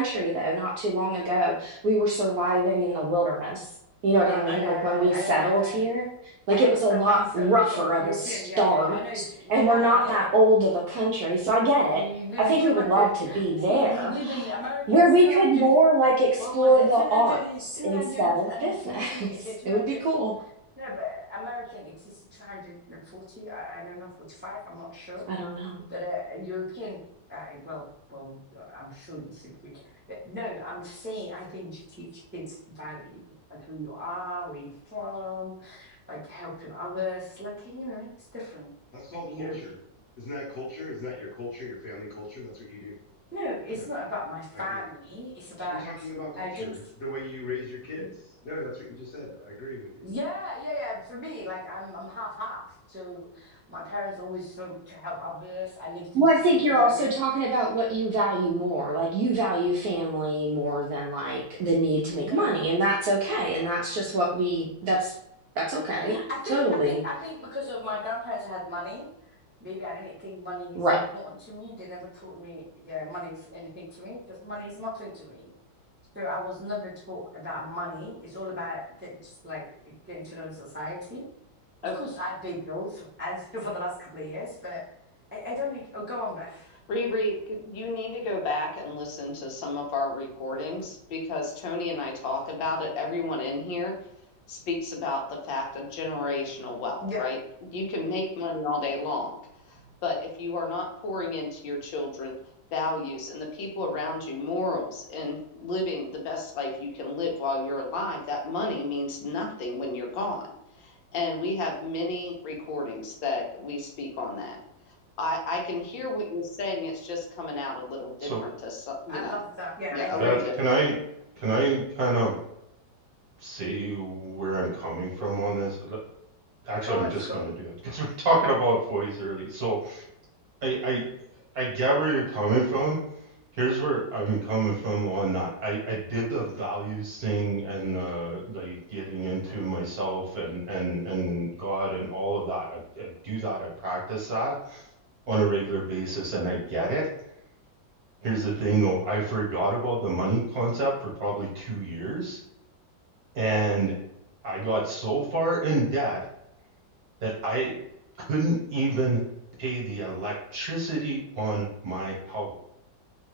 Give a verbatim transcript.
country, though, not too long ago, we were surviving in the wilderness. You know what I mean? Like when we settled here, like it was a lot rougher at the start, and we're not that old of a country, so I get it. I think we would love to be there, where we could more like explore the arts instead of business. It would be cool. Yeah, but American exists two hundred forty, I don't know, forty-five, I'm not sure. I don't know. But uh, European, uh, well, well, I'm sure it's a quick. No, I'm saying I think to teach kids value, like who you are, where you're from, like helping others, like, you know, it's different. That's called culture. Isn't that culture? Isn't that your culture, your family culture? That's what you do. No, it's not about my family. It's about. I'm talking about culture, the way you raise your kids. No, that's what you just said. I agree with you. Yeah, yeah, yeah. For me, like I'm, I'm half half. So my parents always spoke to help others. I lived. Well, I think you're also talking about what you value more. Like you value family more than like the need to make money, and that's okay. And that's just what we. That's that's okay. I think, totally. I think, I think because of my grandparents had money. Maybe I didn't think money is right. important to me. They never told me yeah, money is anything to me, because money is nothing to me. So I was never taught about money. It's all about just like getting to know society. Of course, I pay bills as for the last couple of years, but I, I don't need. Oh, go on, Beth. Riri, you need to go back and listen to some of our recordings, because Tony and I talk about it. Everyone in here speaks about the fact of generational wealth, yeah. right? You can make money all day long. But if you are not pouring into your children values and the people around you, morals, and living the best life you can live while you're alive, that money means nothing when you're gone. And we have many recordings that we speak on that. I, I can hear what you're saying, it's just coming out a little different so, to some, you know. Yeah. Yeah, uh, can I, can I kind of see where I'm coming from on this? Actually, I'm just going to do it because we're talking about voice early. So, I, I I get where you're coming from. Here's where I'm coming from on that. I, I did the values thing and uh, like getting into myself and, and, and God and all of that. I, I do that. I practice that on a regular basis, and I get it. Here's the thing, though. I forgot about the money concept for probably two years, and I got so far in debt that I couldn't even pay the electricity on my house.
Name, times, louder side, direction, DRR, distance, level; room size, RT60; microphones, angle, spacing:
voice 1, 0.0-3.7 4.0-12.1 12.4-13.1 13.3-14.5 14.9-19.3 19.7-20.3 25.3-25.8 56.1-65.1 65.6-66.2 66.5-67.0 70.8-71.0, right 1 dB, 70° right, -2 dB, 0.9 m, -23 dB
voice 2, 4.3-5.8 6.5-10.3 11.9-15.7 16.4-20.0 20.8-25.3 25.9-27.0 27.3-33.2 33.5-38.7 39.3-39.6 43.3-45.8 46.4-46.8 48.0-48.1 50.0-52.6 52.9-57.1 62.1-62.8 66.1-69.1 69.6-75.5 76.1-81.2 81.9-84.8 85.3-86.8 97.0-97.3 119.1-120.5 126.8-127.5, left 1 dB, 10° right, -8 dB, 0.4 m, -36 dB
voice 3, 38.9-39.7 40.2-43.0 43.7-43.8 44.5-44.8 45.6-50.1, left 2 dB, 50° left, -6 dB, 1.4 m, -38 dB
voice 4, 86.9-93.9 94.5-97.4 97.7-99.3 99.7-102.3 102.7-110.5 110.8-114.6 115.2-119.4 119.9-120.5, left 2 dB, 80° left, 1 dB, 1.4 m, -31 dB
voice 5, 120.2-120.9 121.4-122.4 123.4-126.0 126.6-127.5 127.8-130.0 130.6-131.0 131.5-133.0 133.5-144.8 145.3-147.0 148.2-152.4 153.3-154.0 154.4-156.2 157.2-157.8 158.3-159.2 159.6-162.5, right 2 dB, 55° right, -4 dB, 1.4 m, -28 dB
3.5 x 2.3 x 3.1 m, 0.77 s
omnidirectional pair, 2.1 m